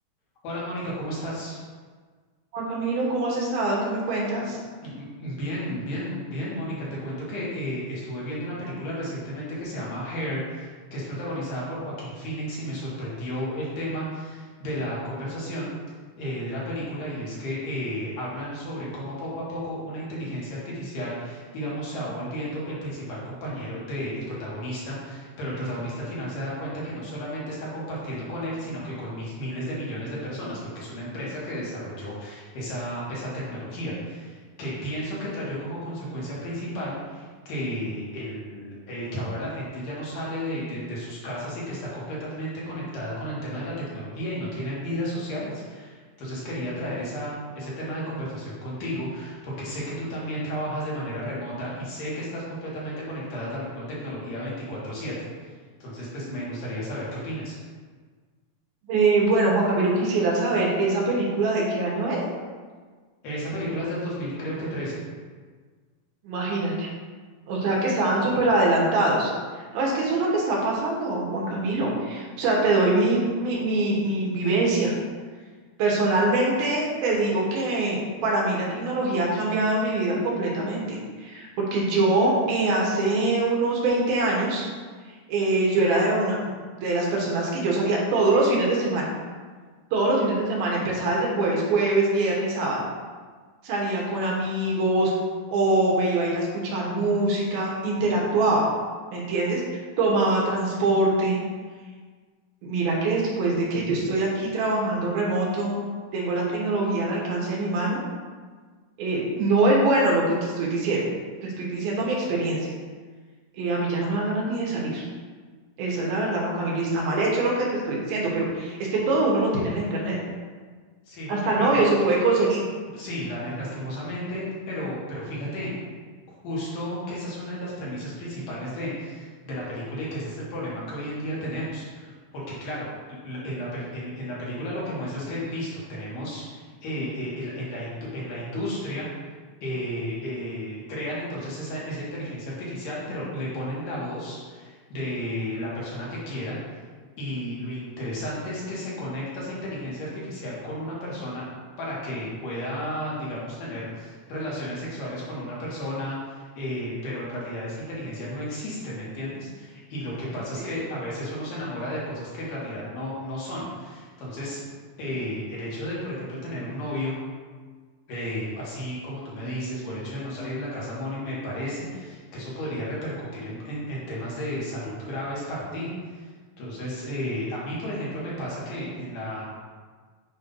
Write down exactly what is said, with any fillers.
Hola Mónica, ¿cómo estás? Juan Camilo, ¿cómo has estado? ¿Qué me cuentas? Mm, Bien, bien, bien, Mónica. Te cuento que eh, estuve viendo una película recientemente que se llama Hair, que es protagonizada por Joaquín Phoenix y me sorprendió el tema de la conversación eh, de la película y es que eh, hablan sobre cómo poco a poco una inteligencia artificial, digamos, se va volviendo el principal compañero del protagonista, pero el protagonista al final se da cuenta que no solamente está compartiendo con él, sino que con mis- miles de millones de personas, porque es una empresa que desarrolló esa, esa tecnología que pienso que trayó como consecuencia principal que, el, eh, que ahora la gente ya no sale de, de- de sus casas y que está completamente conectada con el tema de la tecnología y no tienen vidas sociales. Entonces quería traer esa, ese tema de conversación contigo porque sé que tú también trabajas de manera remota y sé que estás completamente conectada también con tecnología veinticuatro siete. Entonces, pues me gustaría saber qué opinas. Eh, bueno, Juan Camilo, quisiera saber, ¿esa película de qué año es? Esa película es del dos mil, creo que trece. Imagínate. O sea que estaban súper adelantados. No, es que eso es lo que está pasando, Juan Camilo. O sea, te doy mi, mi, mi, mi vivencia. Personalmente, te digo que para mí la tecnología ha cambiado mi vida completamente. Porque yo eh, hace unos veinte años, eh, yo era de una de las personas que yo salía todos los fines de semana. Todos los fines de semana, empezaba desde el jueves, jueves, viernes, sábado. Salía con amigos o me iba a ir a escuchar música, interactuaba, ¿me entiendes? Tomaba transporte. Mira que después de que yo estoy aquí trabajando remoto, tengo la tecnología al alcance de mi mano, eh, no es bueno lo que te estoy diciendo, te estoy diciendo mi experiencia. Eh, a mí ya no me da ganas ni de salir. Esa es la verdad, Juan Camilo, y está mal hecho lo que te estoy diciendo, pero es que todo uno lo tiene en la internet. Sí, Hasta novio se puede conseguir. sí, la- lastimosamente, pero, pero fíjate, justo que esa es una de las premisas principales de, de la película y que ese es el problema que hoy en día tenemos. Porque claro, l- en la, pel- en, en la película lo que muestra es que, listo, tenemos eh, eh, en, en la, indu- en la industria, eh, eh, crean entonces esa, esa inteligencia artificial, pero le ponen la voz de la persona que quiera. Y lo interesante es que se conecta esa inteligencia artificial con una persona para que pueda, digamos, tener relaciones sexuales con una persona, eh, pero en realidad esa inteligencia no existe, ¿me entiendes? Y lo que pasa es Sí. que a veces uno se enamora de cosas que en realidad no, no son. Entonces, eh, el hecho de, por ejemplo, tener un novio, eh, así como tú me dices, o el hecho de no salir de la casa, Moni, me parece que eso podría repercutir en, en en temas de salud graves para ti. Entonces, eh, a mí, por ejemplo, me pasa que en la,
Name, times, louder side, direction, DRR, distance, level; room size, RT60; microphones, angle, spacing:
voice 1, 0.4-1.6 4.1-4.2 4.8-15.7 16.2-55.5 55.8-57.6 63.2-65.0 121.1-121.9 122.9-125.7 126.4-139.1 139.6-146.6 147.2-151.4 151.8-164.6 165.0-167.1 168.1-176.3 176.6-179.4, equal, 65° left, -6 dB, 2.9 m, -33 dB
voice 2, 2.5-4.6 58.9-62.2 66.2-66.9 67.5-74.9 75.8-84.7 85.3-86.5 86.8-89.1 89.9-92.8 93.6-95.1 95.5-98.7 99.1-101.4 102.6-105.8 106.1-108.0 109.0-111.1 111.4-112.7 113.6-115.1 115.8-120.2 121.3-122.6 160.6-160.7, right 2 dB, 80° right, -3 dB, 3.0 m, -24 dB
7.7 x 2.7 x 5.3 m, 1.5 s
omnidirectional pair, 4.2 m